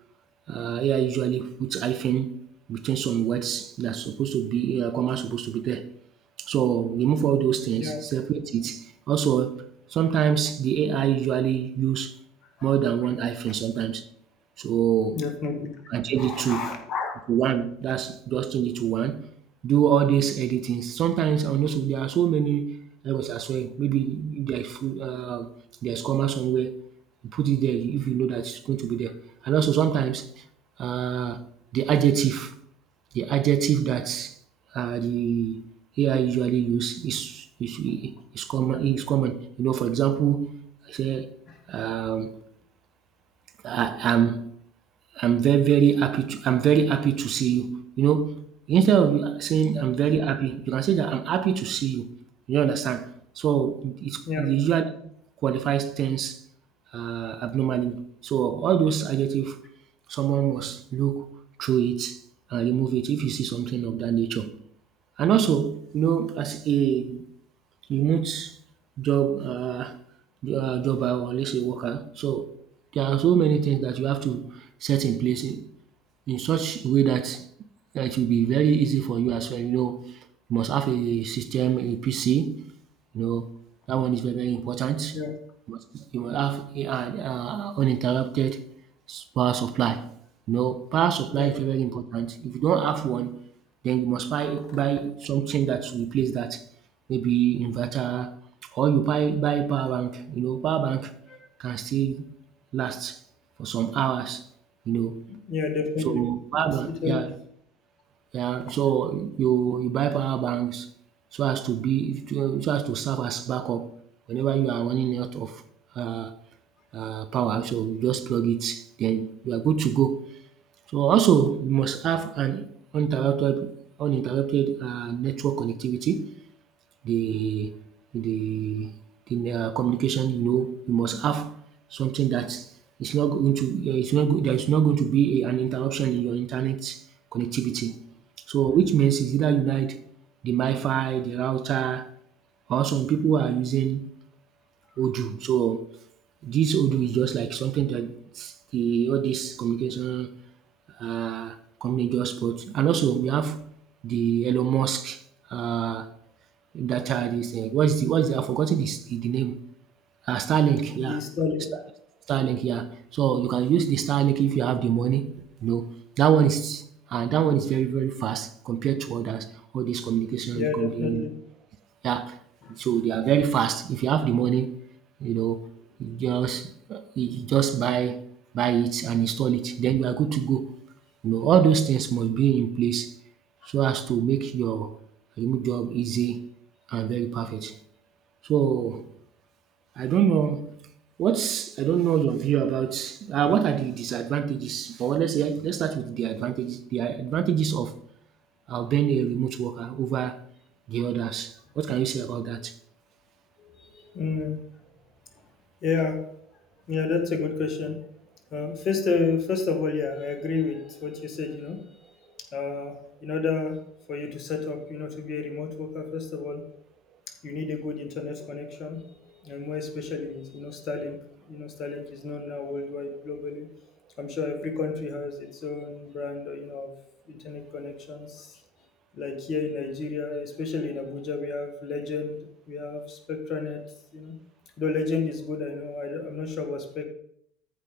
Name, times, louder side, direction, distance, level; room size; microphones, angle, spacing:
voice 1, 0.5-2.4 2.7-5.9 6.5-12.2 12.6-14.0 14.6-15.2 15.9-16.7 17.3-19.3 19.6-22.8 23.0-25.5 25.8-26.8 27.3-29.2 29.4-30.4 30.8-31.4 31.7-32.5 33.1-34.3 34.7-35.7 36.0-40.5 40.8-41.3 41.7-42.3 43.6-44.4 45.1-52.1 52.5-55.1 55.4-56.4 56.9-59.6 60.1-61.3 61.6-62.2 62.5-64.6 65.2-67.3 67.9-68.6 69.0-70.0 70.4-72.5 72.9-75.6 76.3-77.5 77.9-80.2 80.5-82.7 83.1-83.5 83.9-85.2 85.7-85.8 86.1-88.7 89.1-90.1 90.5-93.4 93.8-96.6 97.1-98.4 98.7-101.1 101.6-102.3 102.7-103.2 103.6-104.4 104.9-105.2 106.0-107.3 108.3-110.9 111.3-113.9 114.3-115.6 115.9-116.4 116.9-120.3 120.9-126.3 127.0-127.8 128.1-129.0 129.3-131.6 131.9-132.7 133.0-137.0 137.3-138.0 138.5-140.0 140.4-142.1 142.7-144.1 145.0-145.9 146.4-150.4 151.0-153.7 154.0-155.2 155.5-156.1 156.7-159.6 160.3-161.2 162.3-165.9 166.2-171.2 172.0-172.4 172.7-174.8 175.2-175.6 176.0-178.3 178.5-180.7 181.2-183.1 183.6-185.0 185.4-186.5 186.9-187.8 188.5-189.1 190.0-190.8 191.2-198.0 198.7-200.4 200.9-202.7, right 9 dB, 45° right, 0.7 m, -25 dB
voice 2, 15.1-15.7 16.2-17.2 54.3-54.5 85.1-85.3 91.4-91.5 94.4-94.8 101.3-101.4 105.3-106.2 106.5-107.2 161.0-161.7 170.5-171.3 172.6-172.8 183.6-183.7 202.3-202.6 203.6-204.6 205.8-206.2 206.9-208.0 208.5-213.0 213.2-213.8 214.1-216.6 217.4-221.2 221.5-223.7 224.2-226.9 227.3-228.6 229.1-233.8 234.1-234.4 234.8-237.1, left 4 dB, 40° left, 1.7 m, -31 dB
13.5 x 5.0 x 3.8 m
figure-of-eight pair, 65°, 0 cm